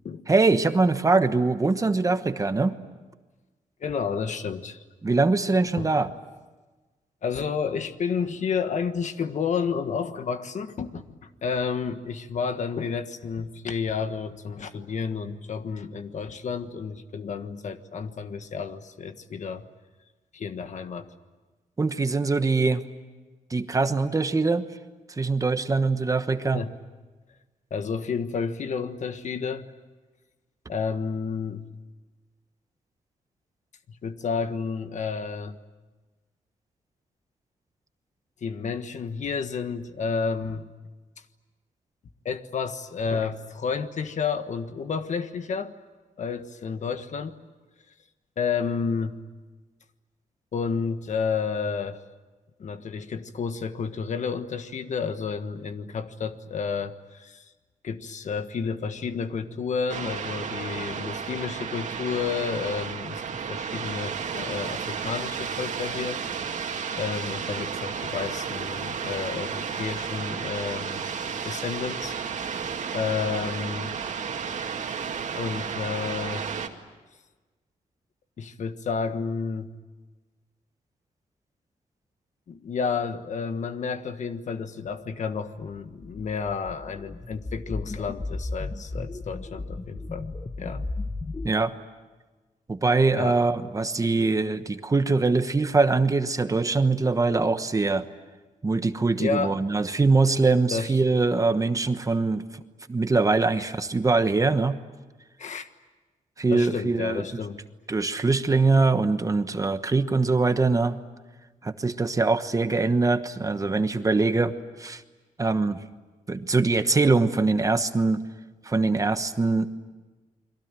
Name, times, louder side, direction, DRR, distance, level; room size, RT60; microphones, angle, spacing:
voice 1, 0.3-2.8 5.0-6.1 21.8-22.8 23.5-24.7 25.1-26.6 91.4-91.7 92.7-98.1 98.6-102.6 102.9-104.8 106.4-107.2 107.9-111.0 111.6-115.0 115.4-115.8 116.3-118.2 118.6-119.7, right 3 dB, 25° right, 9 dB, 1.2 m, -23 dB
voice 2, 3.8-4.8 5.8-5.9 7.2-19.7 20.3-21.1 26.5-26.7 27.7-29.7 30.7-31.6 33.9-35.6 38.4-40.6 42.2-45.7 46.2-47.3 48.4-49.2 50.5-52.0 52.6-57.5 57.8-63.2 63.5-66.2 67.0-71.0 71.4-72.2 72.5-72.7 72.9-74.0 75.4-76.5 78.4-79.7 82.5-90.3 90.6-90.8 93.1-93.4 99.2-99.6 100.7-101.0 103.6-103.7 105.4-105.7 106.5-107.6, left 5 dB, 60° left, 9 dB, 1.5 m, -31 dB
sound 1, 59.9-76.7, right 6 dB, 60° right, 2.3 m, -32 dB
sound 2, 85.9-91.5, left 2 dB, 25° left, 1.1 m, -35 dB
29.5 x 22.5 x 9.1 m, 1.3 s
wide cardioid pair, 125°, 14 cm